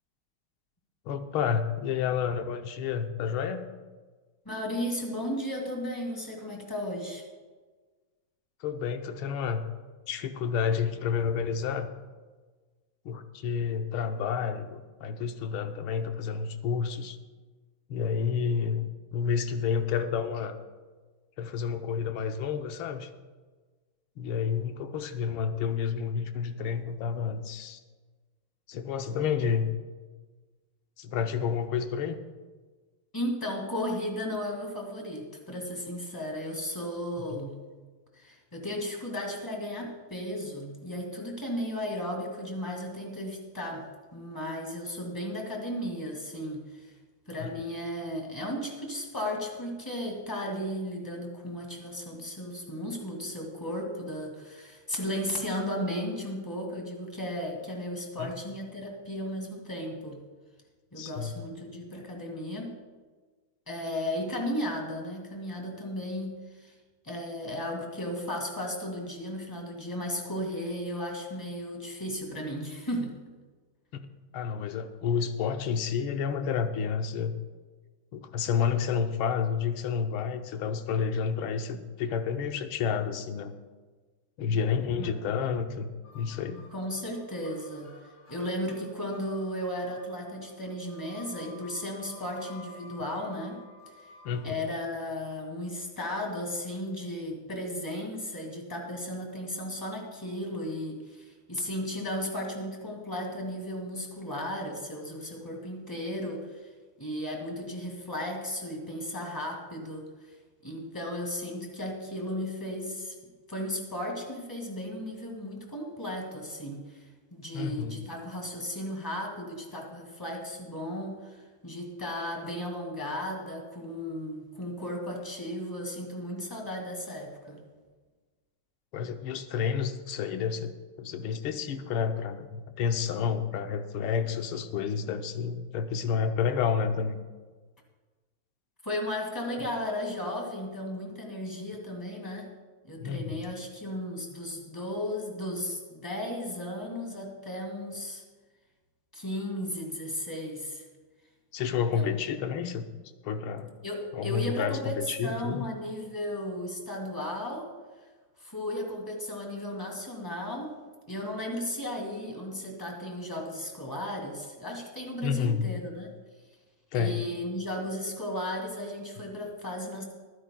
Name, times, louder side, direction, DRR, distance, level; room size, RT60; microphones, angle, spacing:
voice 1, 1.1-3.7 8.6-9.6 10.1-11.9 13.0-17.2 17.9-20.6 21.4-23.1 24.2-27.8 28.7-29.7 31.0-32.2 37.3-37.4 47.4-47.6 58.2-58.3 61.0-61.3 74.3-77.3 78.1-83.5 84.4-85.9 86.1-86.6 94.2-94.6 117.5-118.0 128.9-137.2 143.0-143.4 151.5-152.9 153.2-153.7 154.1-155.7 165.2-165.7 166.9-167.2, left 7 dB, 85° left, 7 dB, 1.6 m, -30 dB
voice 2, 4.5-7.2 33.1-37.6 38.1-46.9 47.3-60.2 60.9-62.8 63.7-66.7 67.0-73.2 85.0-85.1 86.7-87.9 88.3-93.6 94.4-106.5 107.0-110.1 110.6-117.1 117.3-127.6 138.8-142.5 142.8-148.2 149.1-150.8 151.7-152.1 153.8-157.7 158.4-160.8 161.1-166.1 166.9-170.0, left 1 dB, 10° left, 1 dB, 1.9 m, -35 dB
sound 1, 86.0-94.5, left 2 dB, 55° left, 2.6 m, -52 dB
24.5 x 9.9 x 2.2 m, 1.4 s
omnidirectional pair, 2.2 m